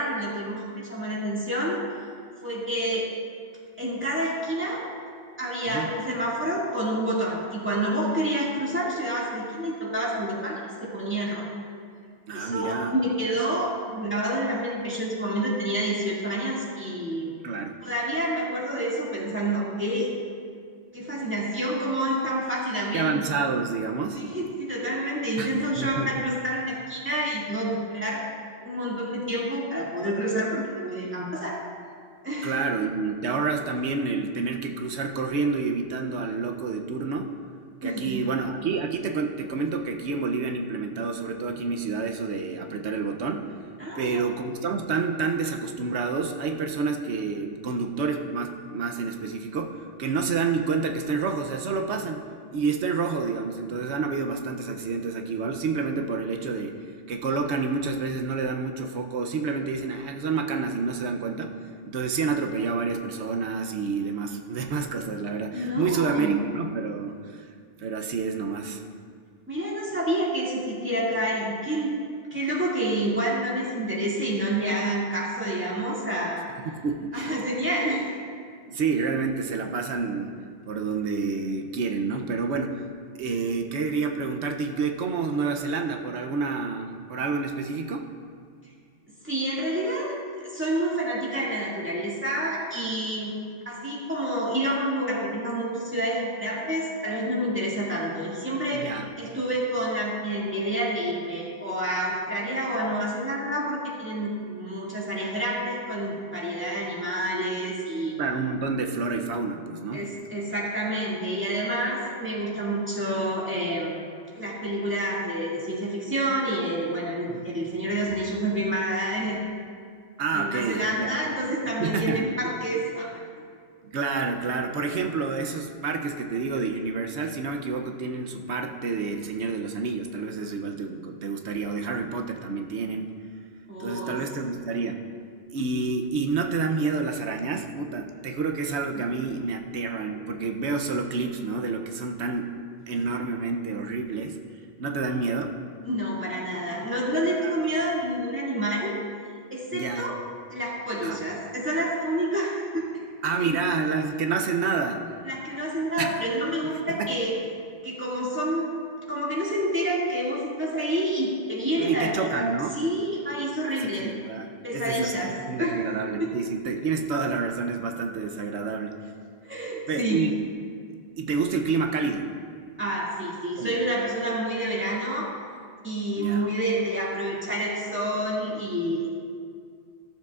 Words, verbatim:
Lo que más me llamó la atención fue que en cada esquina había un semáforo con un botón. Y cuando vos querías cruzar, llegabas a la esquina y tocabas el botón y se ponía en rojo. Ah, Eso mira. me quedó grabado en la mente, que yo en ese momento tenía dieciocho años y claro. todavía me acuerdo de eso pensando que qué fascinación, cómo es tan fácil a mí. Qué avanzados, digamos. Sí, sí, totalmente. Intento yo ahora cruzar una esquina y tengo que esperar un montón de tiempo para poder cruzar porque no me dejan pasar. Claro, te ahorras también el tener que cruzar corriendo y evitando al loco de turno. Que aquí, bueno, aquí, aquí te, te comento que aquí en Bolivia han implementado, sobre todo aquí en mi ciudad, eso de apretar el botón. Pero como estamos tan, tan desacostumbrados, hay personas que, conductores más, más en específico, que no se dan ni cuenta que está en rojo, o sea, solo pasan y está en rojo, digamos. Entonces han habido bastantes accidentes aquí igual, simplemente por el hecho de que colocan y muchas veces no le dan mucho foco, simplemente dicen, ah, que son macanas y no se dan cuenta. Entonces sí han atropellado a varias personas y demás, demás cosas, la verdad. No. Muy Sudamérica, ¿no? Pero, pero así es nomás. Mira, no sabía que eso existía acá y qué, qué loco que igual no les interese y no le hagan caso, digamos, a, a la señal. Sí, realmente se la pasan por donde quieren, ¿no? Pero bueno, eh, quería preguntarte, ¿de cómo es Nueva Zelanda? ¿Por alguna, por algo en específico? Sí, en realidad soy muy fanática de la naturaleza y así como ir a un lugar que tenga muchas ciudades verdes, tal vez no me interesa tanto. Y siempre yeah. estuve con la, la idea de irme o a Australia o a Nueva Zelanda porque tienen muchas áreas grandes con variedad de animales y... Para un montón de flora y fauna, pues, ¿no? Es, exactamente, y además me gustan mucho eh, las películas de, de ciencia ficción y, eh, bueno, el, el Señor de los Anillos fue filmada en Ah, ok. Nueva Zelanda, entonces también tienen parques. Claro, claro. Por ejemplo, esos parques que te digo de Universal, si no me equivoco, tienen su parte del Señor de los Anillos. Tal vez eso igual te, te gustaría. O de Harry Potter también tienen. Entonces oh. tal vez te gustaría. Y, y no te dan miedo las arañas, puta. Te juro que es algo que a mí me aterran. Porque veo solo clips, ¿no? De lo que son tan enormemente horribles. ¿No te dan miedo? No, para nada. No, no le tengo miedo a ningún animal. Excepto yeah. las polillas, que son las únicas. Ah, mira, las que no hacen nada. Las que no hacen nada, pero no me gusta que, que como son, como que no se enteran que vos estás ahí y te vienen y te a... chocan, ¿no? Sí, ay, es horrible. Sí, claro. Pesadillas. Es desagradable, sí, sí, te, tienes toda la razón, es bastante desagradable. Pero, sí. ¿Y te gusta el clima cálido? Ah, sí, sí, soy una persona muy de verano y yeah. muy de, de aprovechar el sol y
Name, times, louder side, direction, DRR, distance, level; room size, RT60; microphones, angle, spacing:
voice 1, 0.0-1.8 2.4-3.1 3.8-4.9 5.4-11.4 12.3-17.3 17.8-20.1 20.9-23.2 24.1-28.2 28.6-31.6 32.2-32.6 37.8-38.2 43.8-44.2 65.5-66.4 69.5-72.0 72.3-76.5 77.1-78.1 89.2-90.2 90.5-93.4 93.7-108.1 109.9-114.0 114.3-119.5 120.3-123.2 133.7-134.2 145.8-149.0 149.5-150.2 150.5-153.1 153.4-153.6 155.2-157.3 157.8-158.7 159.1-162.5 162.7-164.1 164.6-165.9 166.2-166.3 169.4-170.2 172.8-175.3 175.8-179.1, right 1 dB, 10° right, -6 dB, 2.0 m, -28 dB
voice 2, 12.3-12.9 17.4-17.8 22.9-24.2 25.4-26.2 32.4-37.3 37.8-43.5 44.0-52.2 52.5-56.8 57.1-61.6 61.8-67.4 67.8-68.8 76.6-77.4 78.7-80.3 80.7-82.9 83.2-88.1 98.7-99.1 108.2-110.1 120.2-121.2 121.8-122.3 123.8-133.1 133.8-135.0 135.5-142.5 142.9-144.4 144.8-145.6 147.4-147.5 149.7-150.1 151.0-151.2 153.2-155.1 156.0-156.1 156.9-157.2 161.8-162.8 163.8-169.0 169.9-170.4 171.2-172.3 173.6-173.7 176.2-176.4, right 4 dB, 85° right, 4 dB, 1.0 m, -29 dB
15.5 x 7.3 x 2.4 m, 2.1 s
omnidirectional pair, 1.1 m